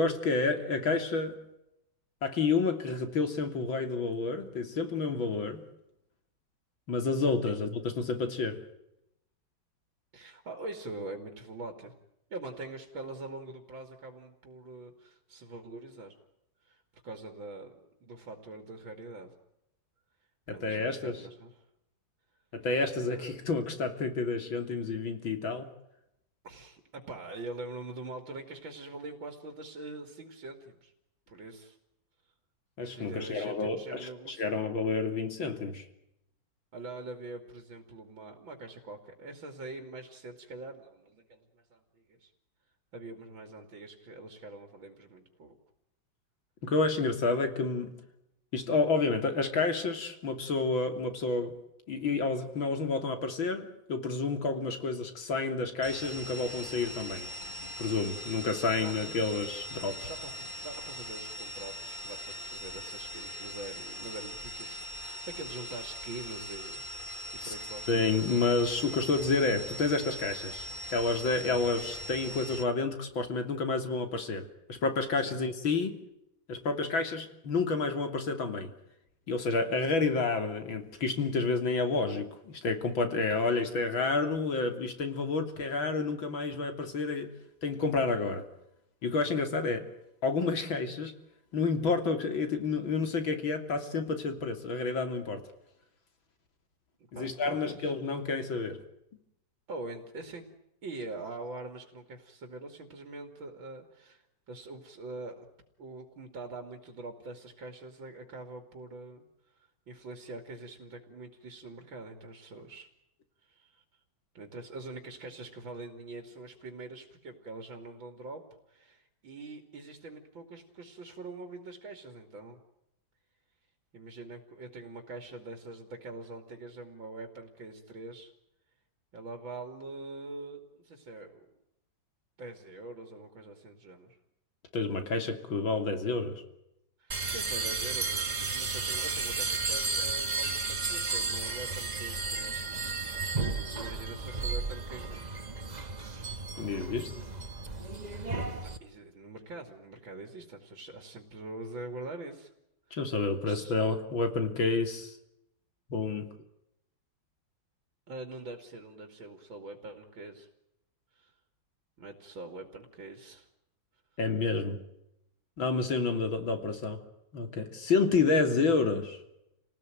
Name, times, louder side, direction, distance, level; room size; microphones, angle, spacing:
voice 1, 0.0-1.4 2.2-5.6 6.9-8.6 20.5-21.2 22.5-25.7 32.8-35.9 46.6-48.0 48.5-51.6 51.9-57.3 57.8-60.1 67.4-67.5 67.9-76.0 76.5-78.7 79.3-87.3 87.6-88.5 89.0-89.9 90.2-91.2 91.5-95.5 97.1-98.8 134.7-136.4 146.6-147.1 152.9-155.2 155.9-156.3 164.2-164.8 165.6-167.0 167.3-169.2, left 4 dB, 85° left, 3.8 m, -30 dB
voice 2, 10.1-11.9 12.3-16.2 16.6-17.7 18.0-19.4 20.5-21.6 23.0-23.4 26.4-30.9 31.3-31.8 32.9-34.5 36.7-42.3 42.9-45.6 58.3-58.4 58.8-59.0 60.1-66.8 67.4-67.9 75.2-75.4 97.0-97.9 99.7-100.5 100.8-105.5 105.8-109.2 109.6-112.9 113.4-113.8 114.4-118.4 118.7-122.6 123.9-128.3 129.1-131.5 132.4-134.2 137.0-142.7 143.6-145.3 148.0-148.2 148.6-152.5 152.9-153.0 153.5-153.8 158.1-160.5 161.1-161.3 162.0-163.5, right 2 dB, 85° right, 3.6 m, -44 dB
sound 1, 55.8-72.6, equal, 25° left, 2.2 m, -41 dB
sound 2, 137.1-148.8, right 4 dB, 25° right, 1.3 m, -33 dB
30.0 x 19.0 x 9.2 m
omnidirectional pair, 2.1 m